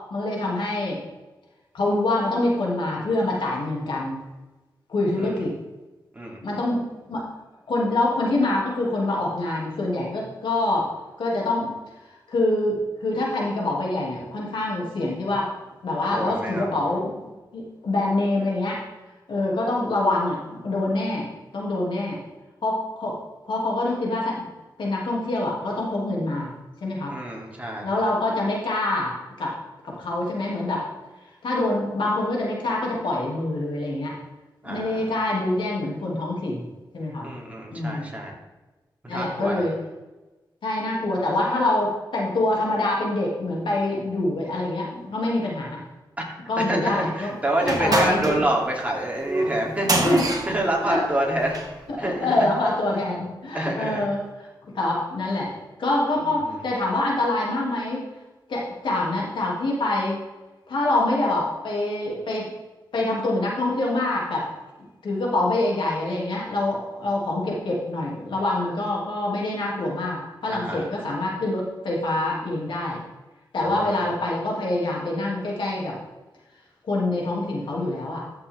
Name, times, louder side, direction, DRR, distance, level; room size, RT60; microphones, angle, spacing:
voice 1, 0.1-1.0 1.7-4.2 4.9-5.5 6.4-7.2 7.7-10.9 11.2-11.7 12.3-15.5 15.8-18.8 19.3-21.3 21.5-22.2 22.6-23.2 23.5-24.5 24.8-26.5 26.8-27.1 27.8-29.5 29.8-30.8 31.4-34.1 34.6-36.6 36.9-37.2 37.7-38.0 39.1-39.7 40.6-45.8 46.5-47.3 47.6-48.4 49.9-50.3 50.8-51.0 52.0-54.2 54.7-55.5 55.8-58.0 58.5-60.2 60.7-62.5 62.9-64.5 65.0-73.0 73.5-76.0 76.9-78.2, left 2 dB, 85° left, -3 dB, 3.0 m, -25 dB
voice 2, 16.1-16.8 27.1-27.9 34.6-35.1 37.2-38.3 39.0-39.7 46.2-46.3 46.6-50.1 50.5-51.6 52.0-52.5 53.5-54.1 56.4-56.6 70.5-70.8 73.6-74.0, right 1 dB, 20° right, -2 dB, 3.2 m, -27 dB
sound 1, 47.6-51.8, right 2 dB, 50° right, 1.9 m, -27 dB
13.5 x 6.8 x 3.7 m, 1.1 s
cardioid pair, 65°, 8 cm